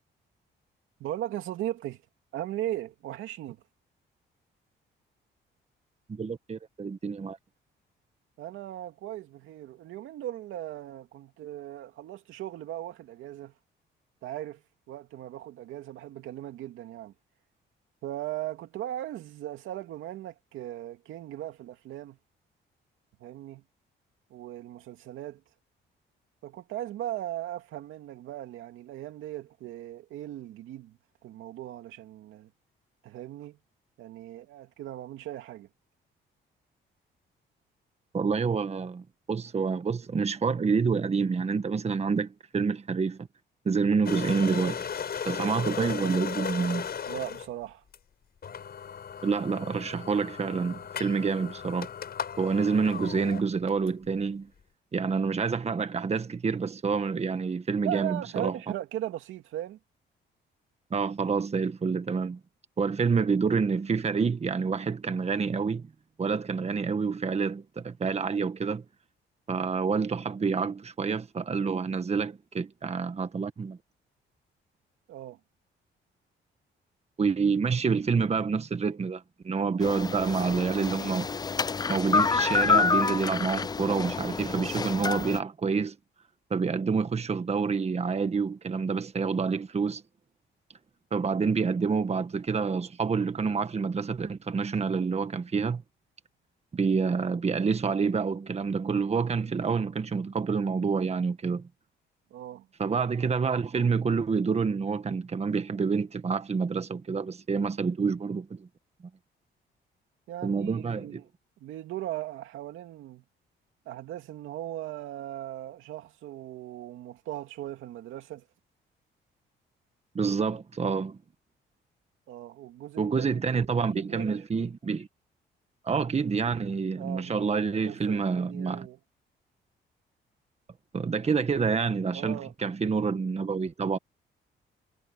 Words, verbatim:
بقول لك يا صديقي، عامل ايه؟ وحشني. الحمد لله بخير. انت إيه الدنيا معاك؟ انا كويس بخير اليومين دول. آه، كنت آه، خلصت شغل بقى واخد اجازه. انت عارف وقت ما باخد اجازه بحب اكلمك جدا يعني. فكنت بقى عايز اسالك بما انك آه، كينج بقى في الافلام، فاهمني، والمسلسلات. فكنت عايز بقى افهم منك بقى اللي يعني الايام ديت آه، ايه الجديد في الموضوع علشان آه، تفهمني. يعني قاعد كده ما بعملش اي حاجه. والله هو بص هو بص مش حوار جديد وقديم. يعني انت مثلا عندك فيلم الحريفة، نزل منه جزئين دلوقتي. انت سمعته طيب ولا ايه الدنيا معاك؟ لا بصراحه. لا لا، ارشحه لك فعلا، فيلم جامد بصراحة. هو نزل منه جزئين، الجزء الاول والتاني. يعني انا مش عايز احرق لك احداث كتير، بس هو يعني فيلم جامد لا خلينا بصراحة. نحرق كده بسيط، فاهم. اه خلاص، زي الفل تمام. هو الفيلم بيدور ان في فريق، يعني واحد كان غني قوي، ولد كان غني قوي وفي عيلة في عيلة عالية وكده. فوالده حب يعاقبه شوية، فقال له هنزلك، آه، هطلعك من المدرسة. اه. ويمشي بالفيلم بقى بنفس الريتم ده، إن هو بيقعد بقى مع العيال اللي هم موجودين في الشارع، بينزل يلعب معاهم كورة ومش عارف إيه، فبيشوف إن هو بيلعب كويس، فبيقدموا يخشوا في دوري عادي والكلام ده، بس هياخدوا عليك فلوس. فبعدين بيقدموا بعد كده صحابه اللي كانوا معاه في المدرسة الانترناشونال اللي هو كان فيها، بي... بيقلسوا عليه بقى والكلام ده كله. هو كان في الأول ما كانش متقبل الموضوع يعني وكده. اه. فبعد كده بقى الفيلم كله بيدور ان هو كان كمان بيحب بنت معاه في المدرسة وكده، بس هي ما سابتهوش برضه، فضلت معاه. الموضوع يعني بقى بيدور حوالين أحداث إن هو شخص ومضطهد شوية في المدرسة. بالظبط اه. اه، والجزء والجزء التاني التاني طبعا بيكمل فيه بي... اه اكيد يعني اه ما شاء الله عليه بيكسر الفيلم. الدنيا مع... و... ده كده كده يعني، ده عشان في... اه. كان فيه نور النبوي طبعا.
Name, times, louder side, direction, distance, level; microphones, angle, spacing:
voice 1, 1.0-2.0 2.3-3.6 8.4-13.5 14.2-14.6 14.9-17.1 18.0-22.2 23.2-23.6 24.3-25.4 26.4-32.5 33.0-33.6 34.0-35.7 47.1-47.8 57.8-59.8 75.1-75.4 102.3-102.7 110.3-111.3 111.6-113.2 113.9-118.4 120.3-120.4 122.3-124.4 127.0-129.0 132.1-132.5, right 13 dB, 85° right, 2.5 m, -38 dB
voice 2, 6.1-7.4 38.1-43.3 43.6-44.9 45.2-46.9 49.2-51.9 52.4-54.5 54.9-58.5 60.9-62.4 62.8-65.9 66.2-68.8 69.5-73.8 77.2-81.3 81.9-85.9 86.5-90.0 91.1-95.8 96.7-101.7 102.8-108.7 110.4-111.2 120.1-121.2 123.0-125.1 125.8-128.9 130.9-134.0, right 5 dB, 30° right, 1.5 m, -28 dB
sound 1, 44.1-47.5 47.9-48.0 48.4-53.9, left 7 dB, 50° left, 6.7 m, -36 dB
sound 2, 79.8-85.4, left 5 dB, 20° left, 0.4 m, -27 dB
cardioid pair, 90°, 20 cm